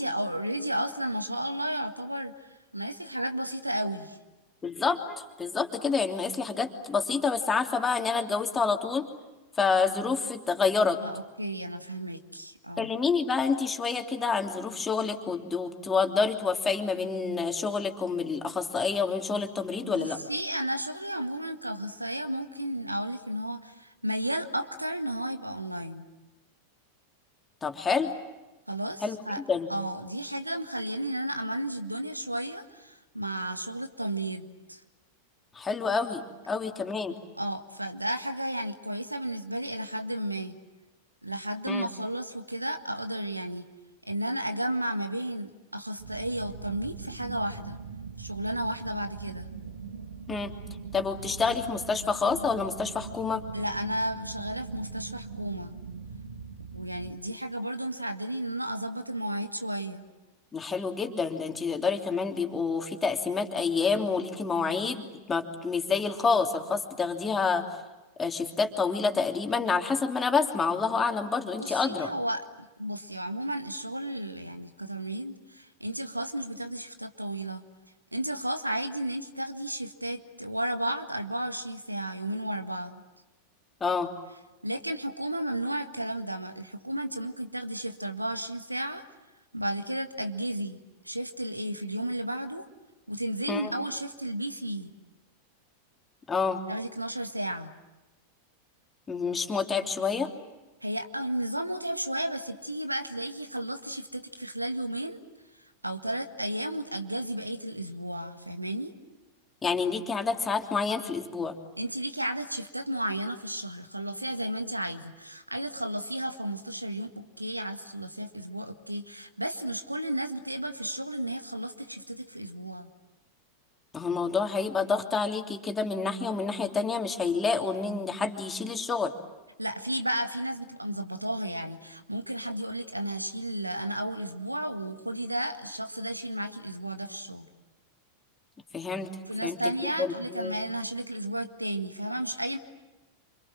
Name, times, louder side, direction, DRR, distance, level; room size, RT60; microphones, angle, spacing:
voice 1, 0.0-2.3 2.7-4.2 11.0-12.9 19.8-26.1 28.7-29.4 29.7-34.8 37.4-40.6 41.2-43.7 44.0-47.8 48.2-49.5 53.5-55.8 56.7-60.0 71.6-72.5 72.8-77.7 78.1-83.0 84.6-89.0 89.5-92.7 93.1-94.9 96.7-97.7 100.8-105.2 105.8-108.9 111.8-122.9 129.6-137.5 139.3-142.6, right 1 dB, 85° right, 9 dB, 1.8 m, -33 dB
voice 2, 4.6-9.1 9.6-11.0 12.8-20.2 27.6-28.1 29.0-29.2 29.5-29.7 35.5-37.2 41.7-41.9 50.3-50.5 50.9-53.5 60.5-67.7 68.2-72.1 83.8-84.1 93.5-93.7 96.3-96.6 99.1-100.3 109.6-111.6 123.9-129.1 138.7-139.1 139.4-139.6 140.0-140.6, left 5 dB, 15° left, 4 dB, 3.1 m, -28 dB
sound 1, 46.0-57.1, right 5 dB, 70° right, 1.9 m, -42 dB
28.5 x 27.0 x 7.6 m, 1.1 s
figure-of-eight pair, 90°, 0 cm